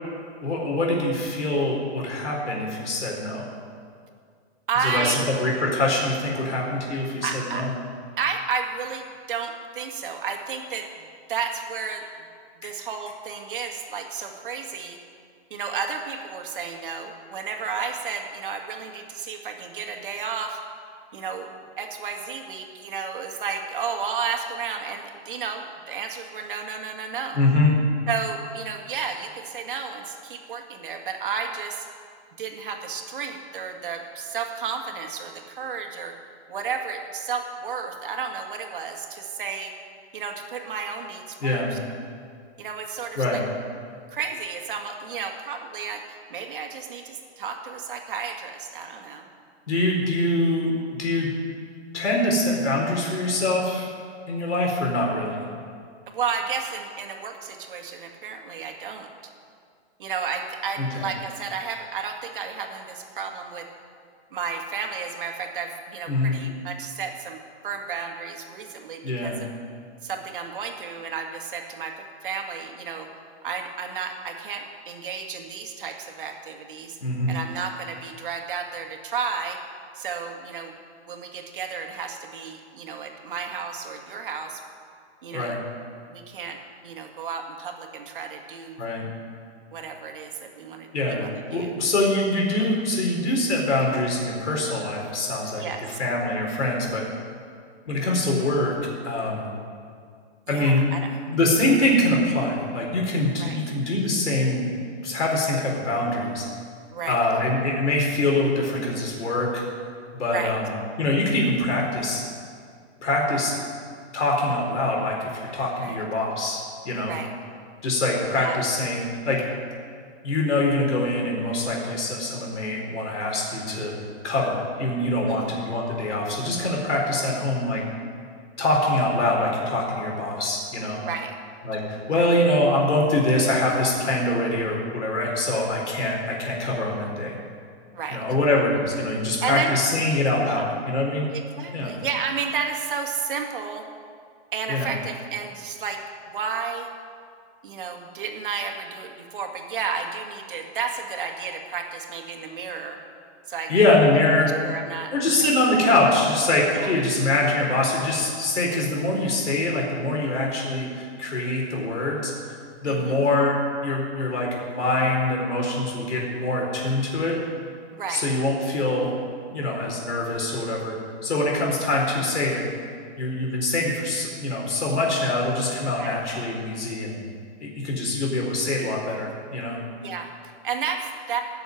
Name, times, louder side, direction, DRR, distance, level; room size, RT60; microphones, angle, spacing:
voice 1, 0.4-3.4 4.8-7.7 12.6-12.7 27.3-27.8 41.4-41.7 43.2-43.4 49.7-50.7 51.0-51.3 51.9-53.9 54.3-55.4 60.8-61.0 66.1-66.4 69.0-69.4 77.0-77.4 85.3-85.6 88.8-89.1 90.9-91.2 91.5-95.6 96.0-97.0 97.9-99.5 100.5-100.8 101.3-104.6 105.0-106.4 107.1-109.6 110.1-112.2 113.0-113.5 114.1-116.6 116.8-117.1 117.8-119.4 120.2-123.9 124.2-127.8 128.6-131.0 131.6-137.3 138.1-141.3 141.7-141.9 144.7-144.9 153.7-154.6 155.1-162.3 162.8-167.4 168.1-169.1 169.5-171.0 171.2-172.6 173.2-177.2 177.6-179.8, left 2 dB, 85° left, -1 dB, 4.4 m, -24 dB
voice 2, 4.7-5.3 7.2-7.7 8.2-12.0 12.6-15.0 15.5-20.6 21.1-21.5 21.8-27.4 28.1-31.9 32.4-36.1 36.5-39.7 40.1-41.8 42.6-43.4 44.1-49.3 56.1-59.1 60.0-63.7 64.3-69.5 70.0-73.1 73.4-77.0 77.3-79.6 79.9-80.7 81.1-84.6 85.2-85.6 86.1-86.6 86.8-88.8 89.7-91.7 95.5-96.0 100.5-101.1 103.4-103.6 106.9-107.2 110.3-110.6 115.8-116.0 117.1-117.3 118.3-118.6 125.3-125.6 131.0-131.3 132.0-132.3 137.9-138.2 139.4-139.8 140.4-140.7 141.3-143.8 144.5-146.9 147.6-153.0 153.5-153.7 154.6-155.5 156.7-156.9 162.8-163.2 167.9-168.3 176.0-176.2 180.0-181.4, right 6 dB, 50° right, 3 dB, 1.9 m, -32 dB
17.0 x 7.0 x 9.2 m, 2.2 s
hypercardioid pair, 170°, 34 cm